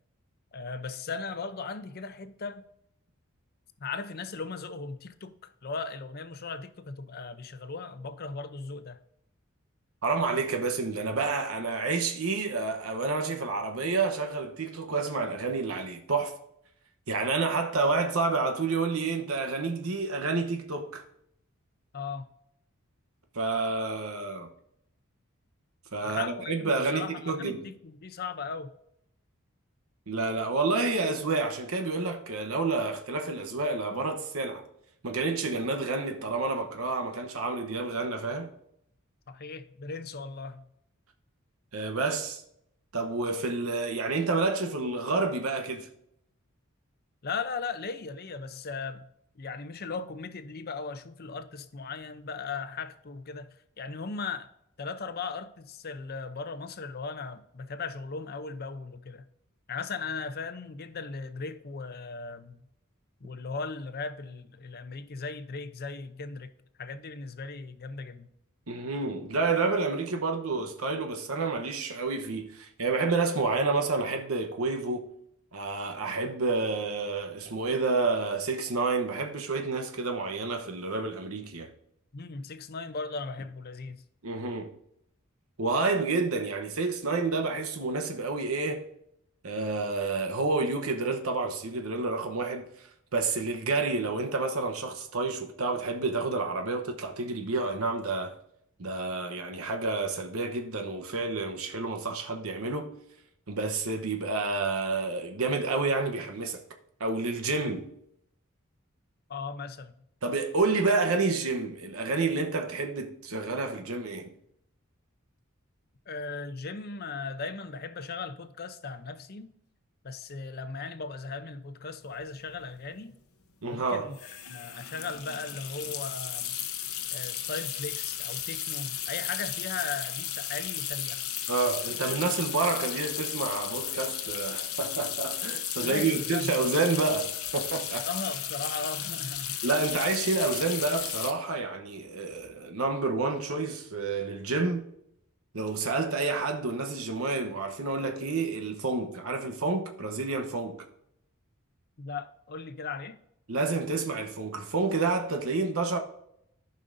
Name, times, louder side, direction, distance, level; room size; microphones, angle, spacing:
voice 1, 0.5-2.7 3.8-9.0 21.9-22.3 26.0-28.7 39.3-40.6 47.2-49.1 49.4-54.5 54.8-59.3 59.7-62.6 63.2-66.5 66.8-68.3 82.1-84.0 109.3-109.9 116.1-119.5 120.0-123.1 123.7-124.2 124.5-126.5 127.1-131.3 135.8-136.5 138.0-139.6 152.0-153.2, left 4 dB, 45° left, 0.6 m, -37 dB
voice 2, 10.0-16.3 17.1-21.0 23.3-24.5 25.9-27.7 30.1-34.6 35.0-38.5 41.7-42.4 42.9-45.9 68.7-75.1 75.5-81.7 84.2-84.7 85.6-88.8 89.4-92.7 93.1-98.3 98.8-102.9 103.5-106.6 107.0-107.9 110.2-114.3 123.6-124.1 131.5-138.1 139.6-144.9 145.5-150.8 153.5-156.0, right 3 dB, 85° right, 1.0 m, -29 dB
sound 1, 122.2-122.3 122.5-122.8 124.1-141.3, left 11 dB, 85° left, 0.8 m, -34 dB
14.5 x 5.4 x 2.6 m
head